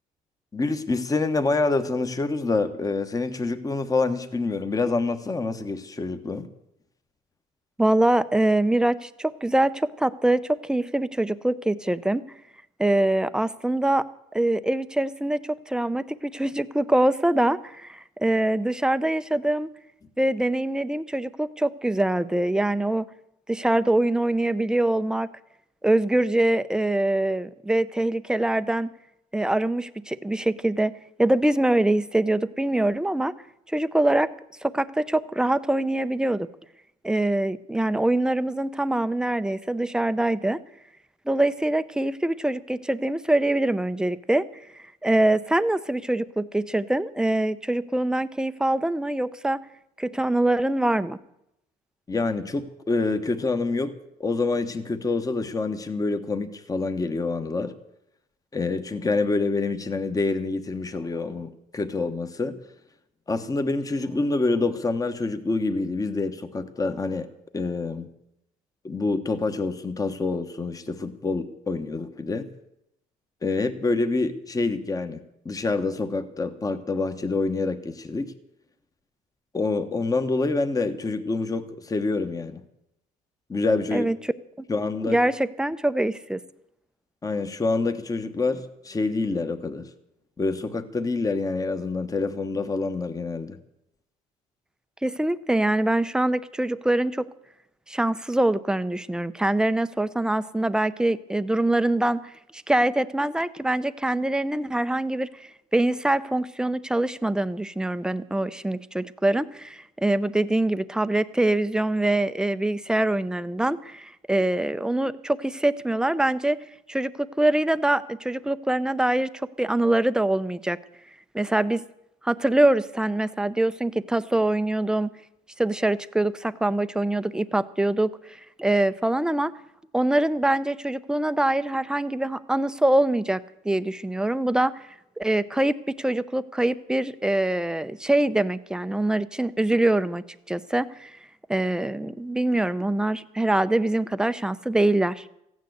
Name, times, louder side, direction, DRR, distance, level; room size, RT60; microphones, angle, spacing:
voice 1, 0.5-6.5 52.1-53.9 54.2-57.7 58.5-62.6 63.3-67.3 67.5-68.1 68.8-72.5 73.4-78.3 79.5-82.6 83.5-84.1 84.7-85.2 87.2-89.9 90.4-93.6, left 3 dB, 20° left, 8 dB, 1.2 m, -26 dB
voice 2, 7.8-12.2 12.8-14.0 14.3-19.7 20.2-23.1 23.5-25.3 25.8-28.9 29.3-33.3 33.7-34.3 34.6-36.5 37.0-40.6 41.3-44.5 45.0-49.6 50.0-51.2 83.9-84.2 85.0-86.4 95.0-97.3 97.9-105.3 105.7-116.6 116.9-117.1 117.4-119.3 119.6-120.8 121.3-121.8 122.2-125.1 125.6-129.5 129.9-134.8 135.2-141.1 141.5-145.3, right 1 dB, 5° right, 13 dB, 0.6 m, -24 dB
15.0 x 9.5 x 7.9 m, 0.82 s
cardioid pair, 110°, 17 cm